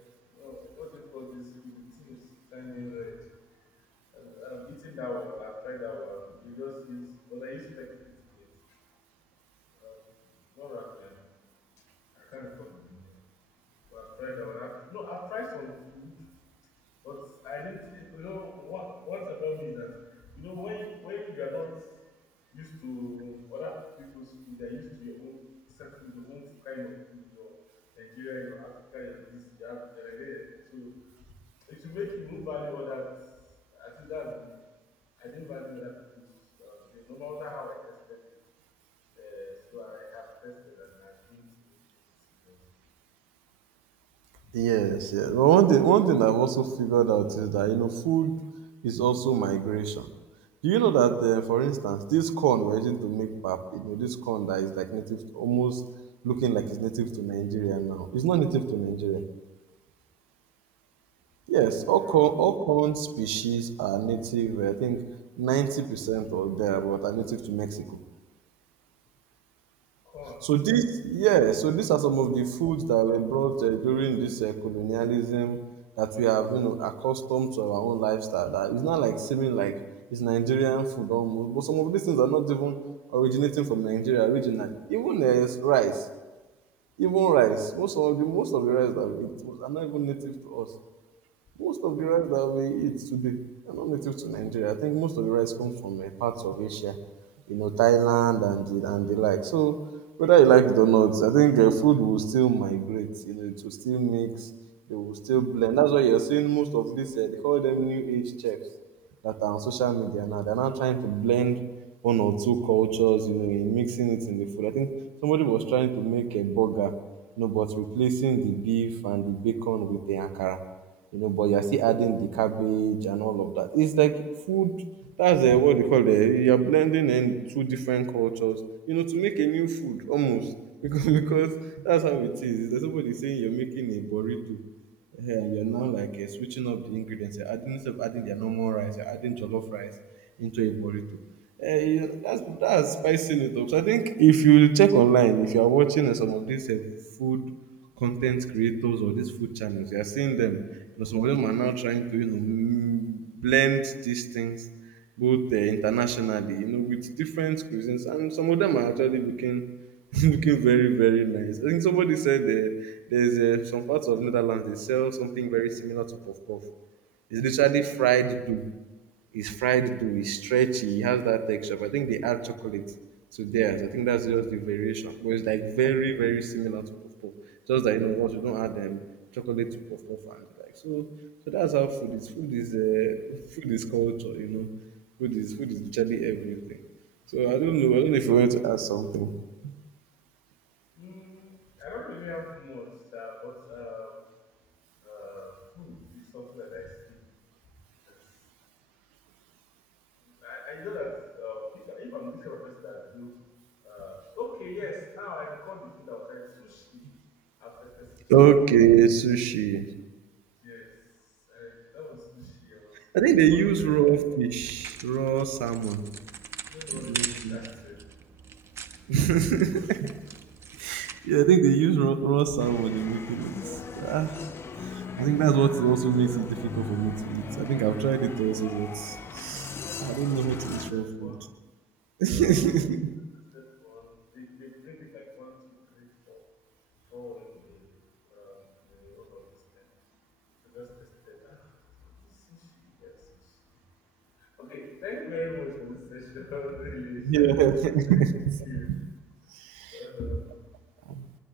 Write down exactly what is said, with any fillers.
uh, what they call this the things shining red. Uh, I've eaten that one. I've tried that one. You just use, but I use it like a toothpaste. Um, not ramen. I can't recall the name. But I've tried that one. I've, no, I've tried some food, but I didn't. You know what? What about me is that you know when when you are not used to other people's food, they're used to your own certain your own kind of food. Your Nigeria, your Africa, your this, you have they're there. So it should make you move value other. I think that I didn't value other people's uh, thing, no matter how I tested it. Uh, so I have tested and I think it was Yes, yes. But one thing, one thing I've also figured out is that you know, food is also migration. Do you know that, uh, for instance, this corn we're using to make pap, you know, this corn that is like native, to, almost looking like it's native to Nigeria now, it's not native to Nigeria. Yes, all corn, all corn species are native. I think ninety percent or thereabout are native to Mexico. corn. So this, yeah, so these are some of the foods that were brought uh, during this uh, colonialism that we have, you know, accustomed to our own lifestyle. That it's not like seeming like it's Nigerian food almost, but some of these things are not even originating from Nigeria originally. Even uh, rice, even rice, most of the most of the rice that we eat are not even native to us. Most of the rice that we eat today are not native to Nigeria. I think most of the rice comes from uh, parts of Asia, you know, Thailand and the, and the like. So whether you like it or not, I think uh, food will still migrate. You know, it will still mix. It will still blend. That's why you're seeing most of this. Uh, they call them new age chefs that are on social media now. They're now trying to blend one or two cultures, you know, in mixing it in the food. I think somebody was trying to make a burger, you know, but replacing the beef and the bacon with the ankara, you know, but you're still adding the cabbage and all of that. It's like food. That's uh, what they call it. You're blending in two different cultures, you know, to make a new food almost because because that's how it is. There's somebody saying you're making a burrito. Yeah, you're now like uh, switching up the ingredients. You're adding instead of adding their normal rice, you're adding jollof rice into a burrito. Uh, you know, that's that's spicing it up. So I think if you check online, if you are watching uh, some of these uh, food content creators or these food channels, you are seeing them. You know, some of them are now trying to you know mm, blend these things both uh, internationally, you know, with different cuisines, and some of them are actually looking looking very very nice. I think somebody said uh, there's uh, some parts of Netherlands they sell something very similar to puff puff. It's literally fried dough. It's fried dough. It's stretchy. It has that texture. But I think they add chocolate to theirs. I think that's just the variation. But it's like very very similar to puff puff. Just that you know once you don't add um, chocolate to puff puff and like so. So that's how food is. Food is uh, food is culture. You know, food is food is literally everything. So I don't know. I don't know if you want to add something. Mm, I don't really have much, uh, but uh, uh, food is something that I see. It's, I, I know that uh, if, if I'm this kind of person that do, uh, okay, yes, now I recall the food outside sushi and pepper soup. Okay, sushi. Yes, I, that was sushi. I was, I think they what use raw fish, raw salmon. no raw fish, that's it. Yeah, I think they use raw, raw salmon in making this. Ah, I think that's what also makes it difficult for me to eat. I think I've tried it also, but I don't know how to eat raw food. One, that one, they, they bring it like one, two, three, four, four in the, uh, the overall system. So just tested, ah, this sushi, yes, sushi. Okay, thank you very much for this session. Really, Yeah. see you. Uh,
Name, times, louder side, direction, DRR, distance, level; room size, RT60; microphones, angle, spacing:
voice 1, 0.3-2.2 2.5-3.2 4.1-7.0 7.3-8.5 9.8-10.0 10.5-11.2 12.1-13.0 13.9-16.1 17.0-19.9 20.3-21.7 22.5-25.4 25.8-27.6 28.0-30.9 31.7-33.1 33.7-34.5 35.2-35.9 36.6-38.2 39.2-41.4 42.5-42.6 62.0-62.2 70.1-70.4 191.0-194.1 195.0-197.2 198.1-198.2 200.4-203.3 203.8-207.0 207.6-208.1 210.6-210.9 211.5-213.0 213.5-213.9 216.7-218.0 230.5-231.5 232.3-232.9 233.5-235.5 235.9-236.4 237.1-237.9 238.3-238.6 238.9-239.4 239.7-239.9 240.7-241.6 242.2-243.1 244.6-247.6 248.1-248.2 248.6-248.9 249.9-250.4, left 2 dB, 65° left, -1 dB, 4.9 m, -41 dB
voice 2, 44.5-48.4 48.8-50.1 50.6-55.8 56.2-59.2 61.5-65.0 65.4-68.0 70.4-75.6 76.0-79.7 80.1-82.8 83.1-86.1 87.0-90.7 91.6-93.4 93.7-97.0 97.5-99.8 100.2-104.5 104.9-108.6 109.2-111.6 112.0-114.9 115.2-116.9 117.4-120.6 121.1-124.7 125.2-128.6 128.9-130.5 130.8-131.6 131.8-134.6 135.2-139.9 140.4-141.0 141.6-146.9 147.2-147.4 148.0-150.6 151.0-154.6 155.2-159.6 160.1-166.6 167.3-168.7 169.3-172.8 173.3-176.8 177.2-177.3 177.7-179.0 179.3-181.1 181.5-184.7 185.2-186.8 187.3-189.3 189.6-189.7 208.3-209.9 213.1-216.0 216.9-217.6 219.1-220.1 220.8-223.6 223.9-224.3 225.2-229.7 230.0-231.3 232.2-233.1 247.2-248.8 249.5-250.0 251.1-251.3, right 10 dB, 80° right, 11 dB, 0.8 m, -25 dB
sound 1, 213.3-221.5, right 6 dB, 50° right, 1.3 m, -41 dB
sound 2, 222.6-230.9, left 6 dB, 45° left, 1.0 m, -38 dB
24.0 x 23.0 x 2.6 m, 1.2 s
hypercardioid pair, 45°, 6 cm